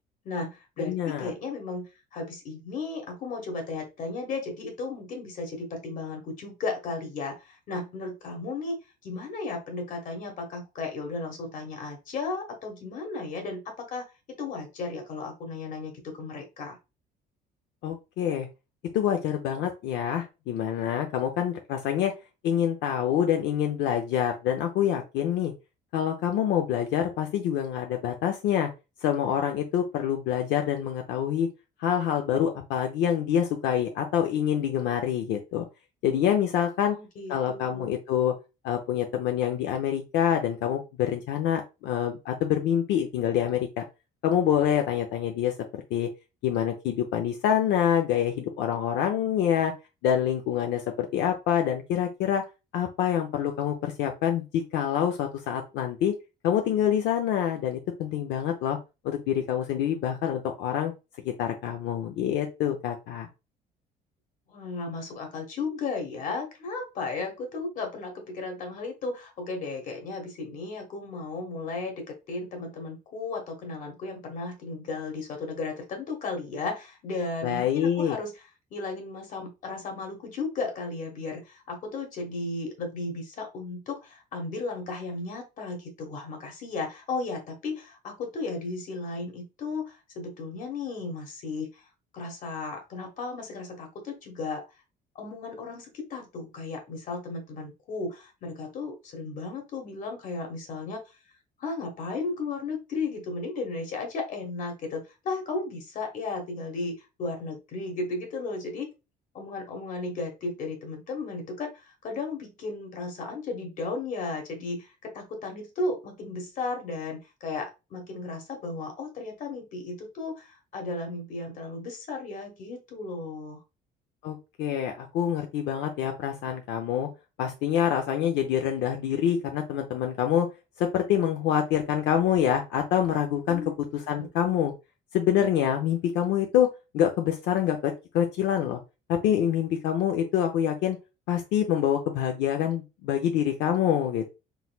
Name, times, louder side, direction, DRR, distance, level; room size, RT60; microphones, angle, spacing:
voice 1, 0.2-8.8 9.0-14.1 14.4-16.8 36.8-37.9 64.5-78.4 78.7-91.9 92.1-94.7 95.1-101.0 101.6-108.9 109.3-123.6 133.5-133.7 134.2-134.3, left 3 dB, 45° left, 4 dB, 1.3 m, -35 dB
voice 2, 0.8-1.3 17.8-18.5 18.9-22.1 22.4-25.5 25.9-28.7 29.0-31.5 31.8-35.6 36.0-37.0 37.3-38.3 38.6-43.8 44.2-45.5 45.9-46.1 46.4-49.7 50.0-52.4 52.7-56.1 56.4-58.8 59.0-60.9 61.2-63.3 77.4-78.2 124.2-127.1 127.4-130.5 130.8-133.6 133.9-134.7 135.1-136.7 136.9-138.8 139.1-141.0 141.3-144.3, left 9 dB, 80° left, 4 dB, 0.6 m, -26 dB
4.0 x 3.9 x 2.4 m, 0.27 s
cardioid pair, 160°, 18 cm